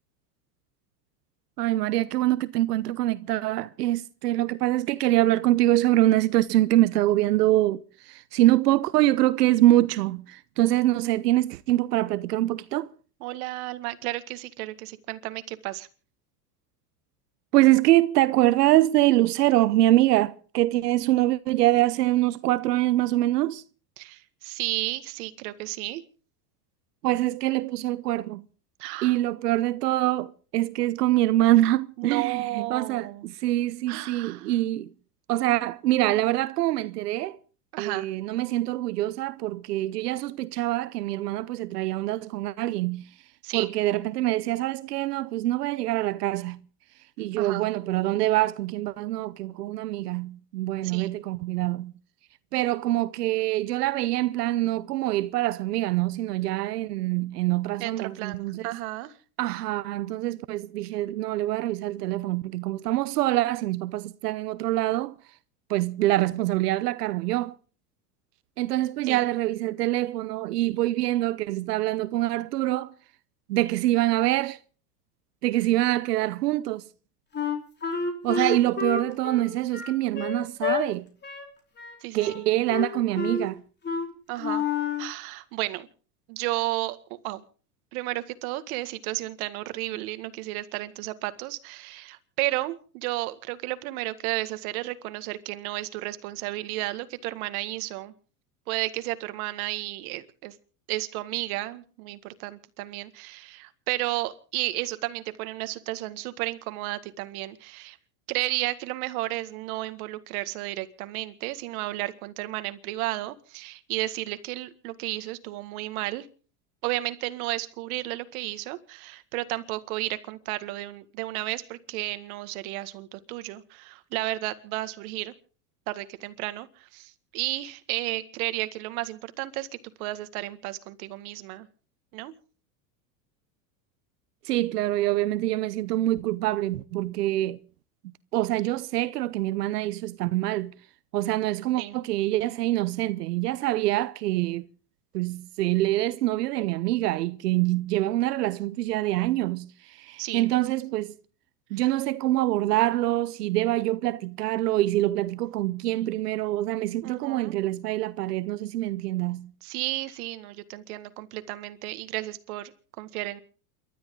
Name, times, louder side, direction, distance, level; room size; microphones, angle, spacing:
voice 1, 1.6-12.9 17.5-23.6 27.0-28.5 29.0-34.9 35.3-37.4 37.8-43.1 43.5-46.6 47.2-51.9 52.5-58.8 59.4-65.1 65.7-67.6 68.6-72.9 73.5-74.6 75.4-76.8 78.2-81.1 82.1-83.6 134.4-137.6 138.0-140.7 141.1-144.7 145.1-151.2 151.7-159.5, right 16 dB, 85° right, 0.9 m, -25 dB
voice 2, 13.2-15.9 24.0-26.0 28.8-29.2 32.0-33.3 33.9-34.5 37.7-38.1 43.4-43.7 47.4-47.7 50.8-51.1 57.8-59.1 69.1-69.2 78.4-78.5 82.0-82.3 84.3-84.7 85.0-85.9 86.3-87.4 87.9-98.1 98.7-100.6 100.9-108.0 108.3-116.3 116.8-125.3 125.9-129.7 130.0-131.7 132.1-132.3 141.8-142.0 150.2-150.5 157.0-157.5 159.6-163.4, right 18 dB, 65° right, 1.9 m, -33 dB
Wind instrument woodwind instrument, 77.3-80.8 81.2-81.5 81.8-82.4 82.7-83.5 83.8-84.1 84.4-85.1, left 5 dB, 20° left, 4.5 m, -29 dB
28.5 x 13.0 x 3.8 m
supercardioid pair, 115°, 46 cm